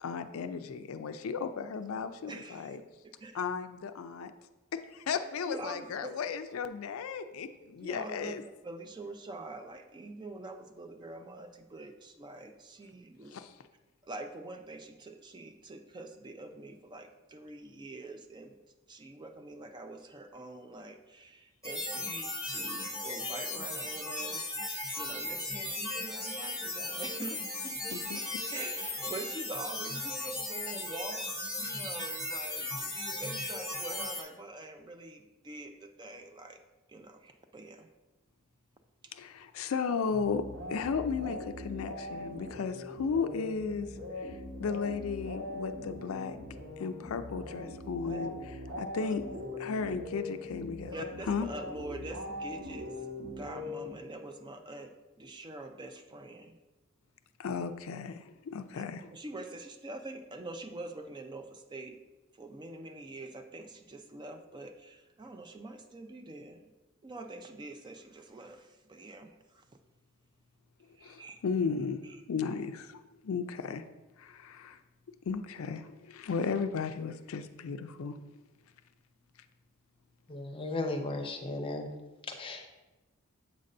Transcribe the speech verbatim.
aunt energy. And when she opened her mouth, she was like, I'm the aunt. It was like, girl, what is your name? Yes. Felicia Rashad, like, even when I was a little girl, my auntie Butch, like, she was, like, for one thing, she took she took custody of me for, like, three years, and she welcomed me like I was her own, like, and she used to go fight around with us, you know, you can't be like but she's always going on walks, you know, like, and stuff with her, like, my aunt really did the thing, like, you know, but yeah. So, help me make a connection, because who is the lady with the black and purple dress on? I think her and Gidget came together. That, that's huh? my Aunt Lord, that's Gidget's godmama, and that was my aunt, the Cheryl's best friend. Okay, okay. She works at, she still, I think, no, she was working at Norfolk State for many, many years. I think she just left, but I don't know, she might still be there. No, I think she did say she just left, but yeah. Mm, nice. Okay. Okay. Well, everybody was just beautiful. Yeah, they really were, Shannon.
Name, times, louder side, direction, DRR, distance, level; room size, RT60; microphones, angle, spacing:
voice 1, 0.0-2.8 3.3-4.3 4.9-8.4 13.3-13.5 27.9-28.2 39.2-40.4 40.7-43.9 44.2-46.4 46.8-48.3 48.8-49.2 49.6-50.9 51.3-51.5 57.4-59.1 71.0-72.0 72.3-73.0 73.2-73.8 74.2-74.8 75.3-78.2, left 5 dB, 80° left, 9 dB, 0.4 m, -35 dB
voice 2, 2.3-2.8 3.0-3.5 5.5-6.2 7.8-13.4 14.0-18.5 18.9-24.5 25.0-31.3 31.6-36.6 36.9-37.9 48.1-48.2 49.0-49.5 50.9-53.0 53.3-54.9 55.2-56.6 58.7-58.8 59.1-62.0 62.4-66.7 67.0-69.6 71.0-71.4 72.0-72.2, right 2 dB, 20° right, 6 dB, 0.3 m, -45 dB
sound 1, 21.6-34.2, left 2 dB, 5° right, 1.1 m, -37 dB
sound 2, 40.1-54.4, left 2 dB, 75° right, 1.3 m, -41 dB
voice 3, 80.3-81.9 82.2-82.7, left 2 dB, 25° left, 4 dB, 0.6 m, -35 dB
7.4 x 2.6 x 5.3 m, 1.1 s
head